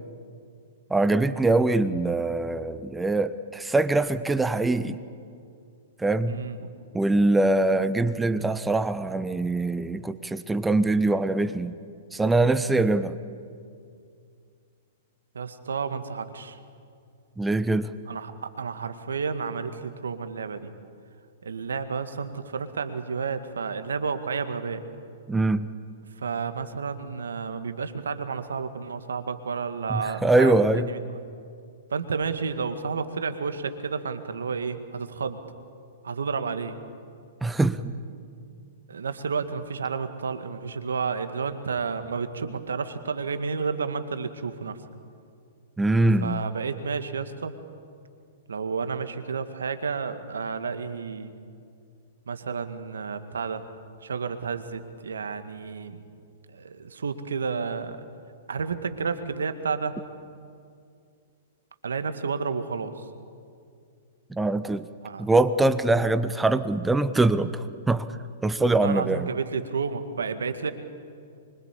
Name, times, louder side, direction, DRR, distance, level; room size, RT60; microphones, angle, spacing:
voice 1, 0.9-5.0 6.0-6.4 6.9-11.8 12.1-13.2 17.4-17.9 25.3-25.7 29.9-30.9 37.4-37.9 45.8-46.4 64.3-64.9 65.2-68.1 68.4-69.3, right 2 dB, 10° right, 12 dB, 1.0 m, -23 dB
voice 2, 6.3-6.7 15.3-16.6 18.1-20.7 21.4-24.8 26.2-31.0 31.9-35.4 36.0-36.8 38.9-44.8 46.2-47.5 48.5-51.3 52.3-53.7 54.0-56.0 56.5-58.0 58.5-60.0 61.8-63.1 65.0-65.2 68.6-70.7, right 5 dB, 80° right, 9 dB, 2.0 m, -31 dB
25.5 x 24.0 x 8.5 m, 2.4 s
hypercardioid pair, 115°, 0 cm